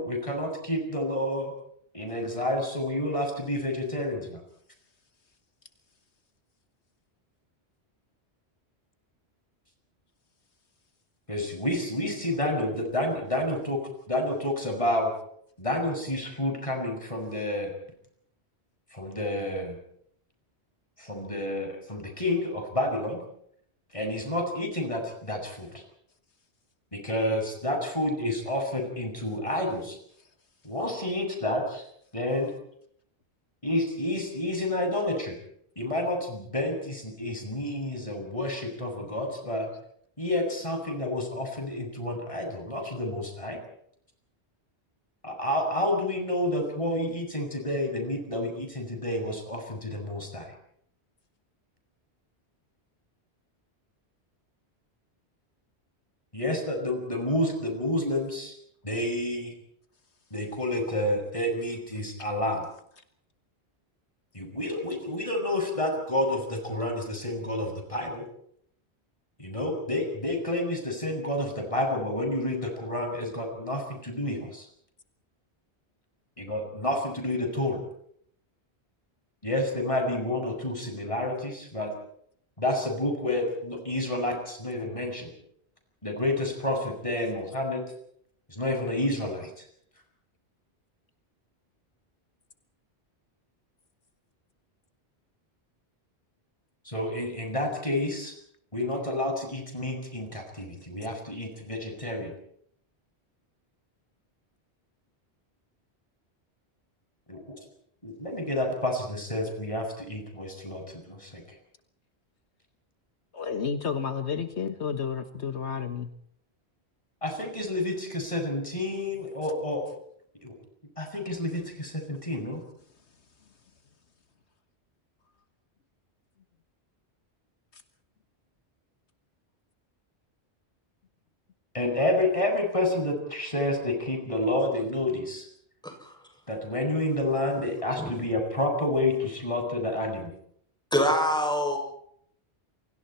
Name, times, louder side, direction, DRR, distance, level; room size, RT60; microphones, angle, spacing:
voice 1, 0.0-1.5 1.9-4.4 11.3-13.8 14.1-15.1 15.6-17.7 18.9-19.8 21.0-23.2 23.9-25.8 26.9-30.0 30.6-31.9 32.1-32.5 33.6-35.4 35.8-39.7 40.2-43.6 45.2-50.5 56.3-58.6 58.8-59.5 60.3-62.6 64.3-68.2 69.4-74.7 76.4-77.8 79.4-81.9 82.6-85.3 86.0-87.8 88.5-89.5 96.9-98.3 98.7-102.3 107.3-107.6 108.0-111.4 117.2-119.8 120.4-120.6 121.0-122.6 131.7-135.5 136.5-140.3, left 1 dB, 30° left, 2 dB, 7.1 m, -29 dB
voice 2, 113.3-116.1, left 6 dB, 80° left, 8 dB, 1.7 m, -31 dB
voice 3, 135.8-136.2 138.0-138.2 140.9-141.8, equal, 5° left, 2 dB, 6.8 m, -25 dB
28.5 x 24.5 x 4.5 m, 0.66 s
omnidirectional pair, 1.1 m